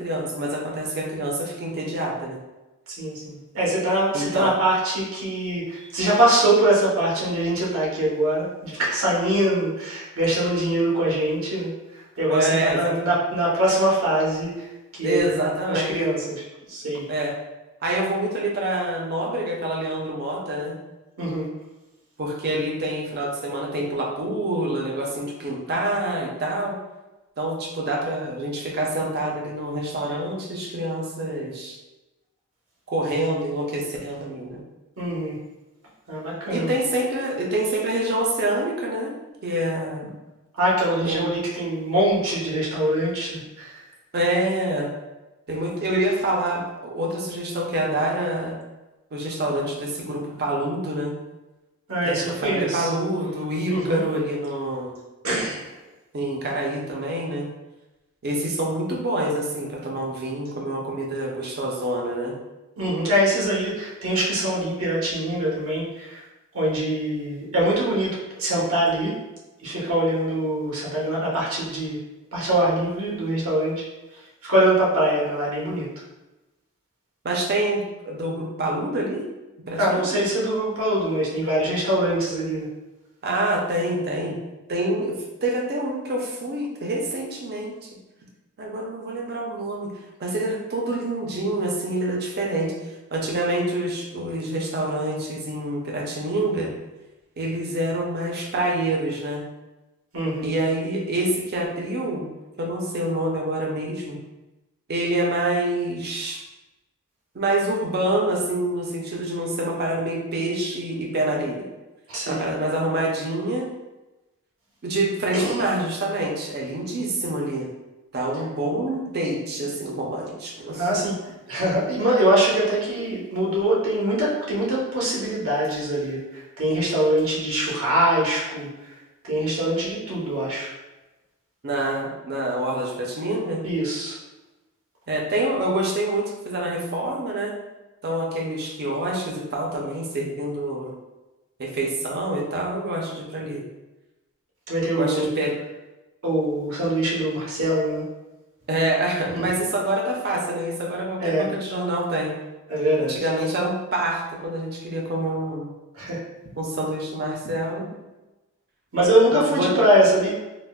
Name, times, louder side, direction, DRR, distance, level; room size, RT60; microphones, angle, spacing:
voice 1, 0.0-2.4 4.1-4.5 12.3-13.1 15.0-15.9 17.1-17.3 17.8-20.8 22.2-26.8 27.4-31.8 32.9-34.6 36.5-39.1 39.4-40.1 41.0-41.3 44.1-44.9 45.5-48.6 49.1-51.1 52.0-55.0 56.1-57.5 58.2-62.3 77.2-79.2 79.7-80.2 83.2-84.4 84.7-87.9 88.6-89.9 90.2-92.7 93.1-96.7 97.4-99.4 100.4-102.3 102.6-104.2 104.9-106.4 107.3-111.7 112.2-113.7 114.8-117.7 118.1-121.1 131.6-133.6 135.1-137.5 138.0-140.9 141.6-143.6 144.9-145.6 148.7-152.3 153.1-155.7 156.6-157.9 159.3-159.7, right 1 dB, 50° right, -1 dB, 0.6 m, -26 dB
voice 2, 3.0-14.7 14.9-15.4 15.7-17.0 21.2-21.5 35.0-35.4 36.1-36.7 40.5-43.7 51.9-52.9 53.7-54.0 55.2-55.7 62.8-66.2 66.5-69.1 69.6-72.0 72.3-73.8 74.5-75.9 79.8-82.7 100.1-100.5 112.1-112.5 115.3-115.6 120.8-121.1 121.5-128.7 129.2-130.7 133.6-134.2 144.7-145.3 146.2-148.0 149.3-149.4 151.2-151.4 152.7-153.2 156.0-156.2 158.9-160.3, right 1 dB, 75° right, -5 dB, 0.9 m, -23 dB
3.9 x 2.0 x 2.2 m, 1.0 s
head